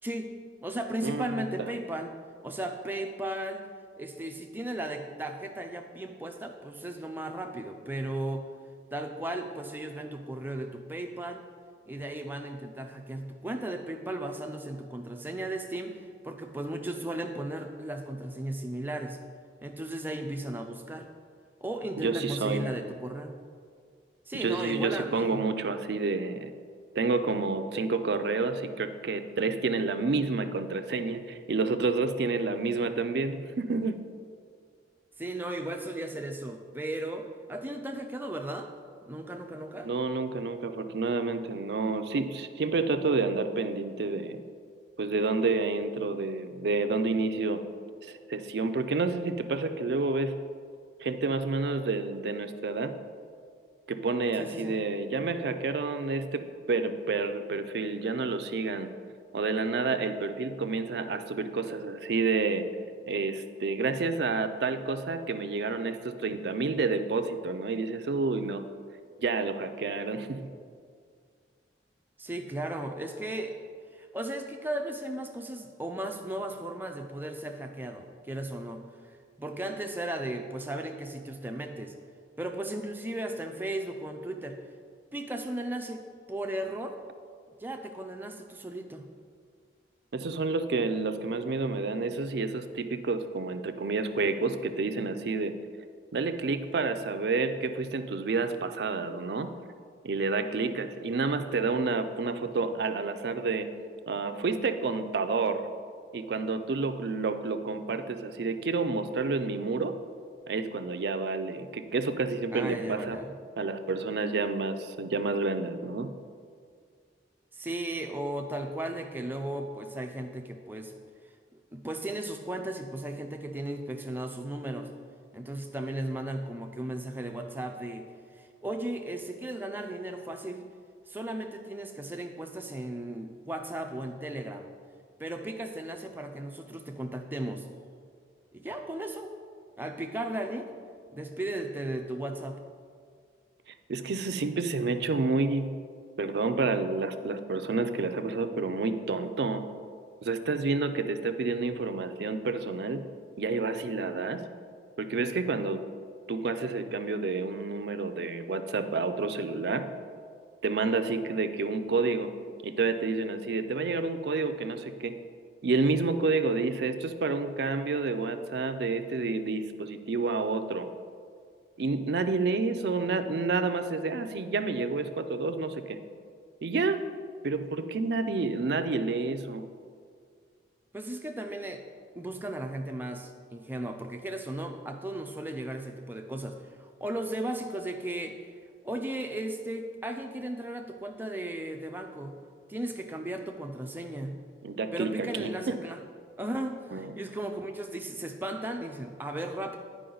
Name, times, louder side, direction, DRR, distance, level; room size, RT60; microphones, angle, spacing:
voice 1, 0.0-0.3 0.6-2.1 2.4-3.6 4.0-8.4 8.9-11.4 11.9-19.2 19.6-21.1 21.6-23.3 24.3-25.5 35.2-38.7 39.0-39.9 54.4-54.8 72.2-73.5 73.9-81.9 82.4-84.6 85.1-87.0 87.6-89.0 112.5-113.3 117.5-120.9 121.7-124.9 125.3-128.1 128.3-130.6 131.1-134.7 135.2-137.7 138.5-139.3 139.8-140.7 141.1-142.6 180.9-181.8 182.1-188.5 188.8-192.3 192.7-194.3 194.9-196.0 196.4-199.8, right 1 dB, 10° right, 3 dB, 0.4 m, -36 dB
voice 2, 1.0-1.7 22.0-22.6 24.3-26.5 27.0-34.0 39.8-44.4 45.0-47.6 48.1-50.4 51.0-52.9 53.9-58.9 59.3-62.6 63.1-68.6 69.2-70.4 90.1-95.5 96.1-99.5 100.0-103.7 104.1-105.7 106.1-110.0 110.5-113.2 113.6-116.1 143.9-145.7 146.2-149.6 150.2-153.0 153.4-154.4 155.0-155.8 156.3-159.9 160.6-162.3 162.6-165.2 165.6-170.9 171.8-176.0 176.6-177.0 177.4-179.7 194.6-195.8 196.9-197.1, right 3 dB, 70° right, 9 dB, 0.4 m, -29 dB
10.0 x 4.9 x 3.9 m, 2.1 s
head